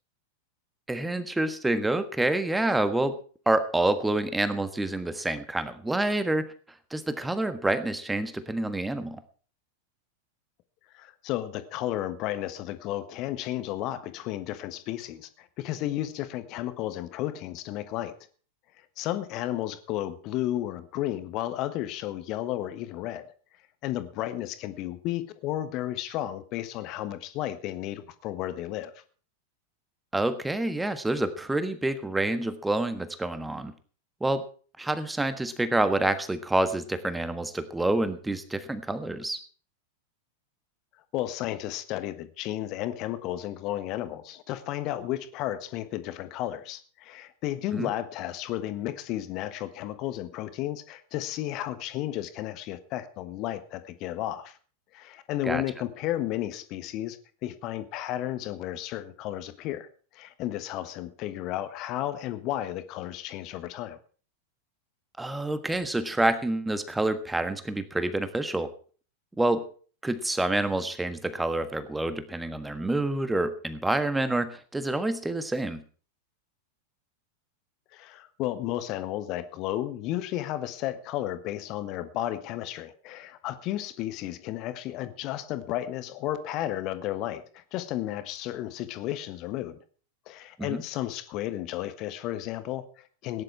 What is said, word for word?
Interesting. Okay, yeah. Well, are all glowing animals using the same kind of light, or does the color and brightness change depending on the animal? So the color and brightness of the glow can change a lot between different species because they use different chemicals and proteins to make light. Some animals glow blue or green, while others show yellow or even red. And the brightness can be weak or very strong based on how much light they need for where they live. Okay, yeah. So there's a pretty big range of glowing that's going on. Well, how do scientists figure out what actually causes different animals to glow in these different colors? Well, scientists study the genes and chemicals in glowing animals to find out which parts make the different colors. They do Hmm. lab tests where they mix these natural chemicals and proteins to see how changes can actually affect the light that they give off. And then when they Gotcha. compare many species, they find patterns in where certain colors appear. And this helps them figure out how and why the colors changed over time. Okay, so tracking those color patterns can be pretty beneficial. Well, could some animals change the color of their glow depending on their mood or environment, or does it always stay the same? Well, most animals that glow usually have a set color based on their body chemistry. A few species can actually adjust the brightness or pattern of their light just to match certain situations or mood. And Hmm. some squid and jellyfish, for example, can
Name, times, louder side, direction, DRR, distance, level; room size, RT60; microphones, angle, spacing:
voice 1, 0.9-3.2 3.5-6.5 6.9-9.2 30.1-33.7 34.2-34.4 34.8-39.4 47.7-47.9 55.4-55.6 65.2-68.7 69.4-69.6 70.0-75.8 90.6-90.8, right 2 dB, 5° right, 11 dB, 1.5 m, -27 dB
voice 2, 10.9-18.1 19.0-23.3 23.8-28.9 41.1-54.6 54.9-59.9 60.1-64.0 77.9-89.8 90.3-93.4, left 13 dB, 40° left, 12 dB, 1.4 m, -33 dB
17.5 x 10.5 x 4.7 m, 0.42 s
figure-of-eight pair, 90°, 0 cm